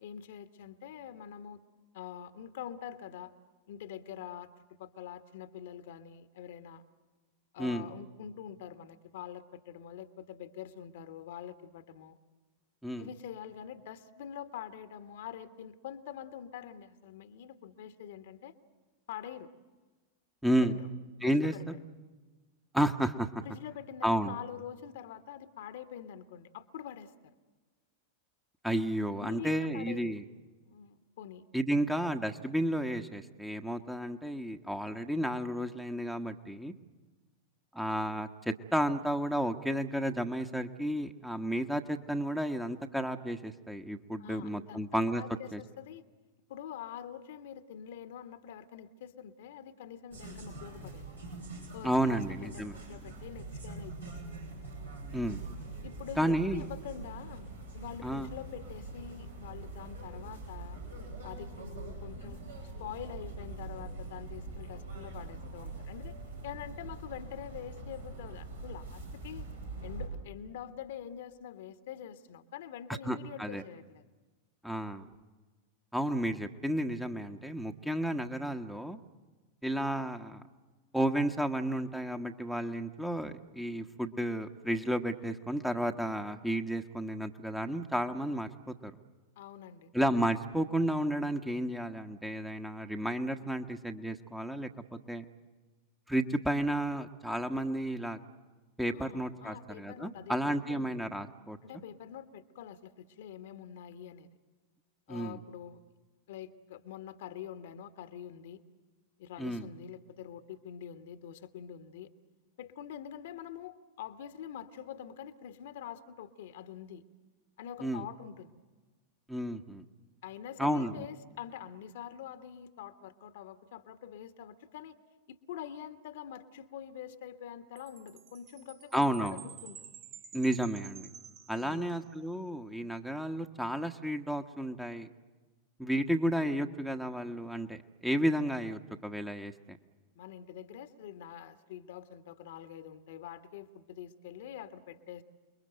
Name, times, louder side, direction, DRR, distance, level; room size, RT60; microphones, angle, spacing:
voice 1, 0.0-1.6 1.9-3.3 3.7-4.5 4.8-6.8 7.5-12.2 13.0-18.5 19.1-19.5 20.6-20.9 21.2-21.6 23.4-27.3 29.2-30.0 30.7-31.5 31.7-31.8 44.2-46.0 46.5-51.0 51.7-54.2 55.8-60.8 61.2-62.4 62.8-66.2 66.4-69.5 69.8-74.0 89.4-89.9 98.9-100.4 100.7-101.0 101.6-104.3 105.1-105.8 106.3-108.6 109.2-112.1 112.6-117.0 117.6-118.6 120.2-125.0 125.3-129.9 131.6-131.9 140.1-145.2, left 9 dB, 55° left, 11 dB, 1.4 m, -45 dB
voice 2, 20.4-20.7 21.2-21.7 22.7-23.3 24.0-24.4 28.6-30.2 31.5-36.7 37.7-45.2 45.5-45.6 51.8-52.8 55.1-55.4 56.2-56.6 58.0-58.3 73.1-73.6 74.6-75.1 75.9-79.0 79.6-80.4 80.9-88.9 89.9-95.2 96.1-98.2 98.8-101.6 105.1-105.4 109.4-109.7 117.8-118.0 119.3-119.8 120.6-120.9 128.9-129.4 130.3-131.1 131.5-135.1 135.8-139.8, right 1 dB, ahead, 6 dB, 1.2 m, -32 dB
sound 1, 50.1-70.1, right 2 dB, 85° right, 7.2 m, -43 dB
Chime, 127.8-132.3, right 8 dB, 40° right, 1.8 m, -51 dB
29.0 x 22.0 x 7.9 m, 1.3 s
figure-of-eight pair, 90°, 0 cm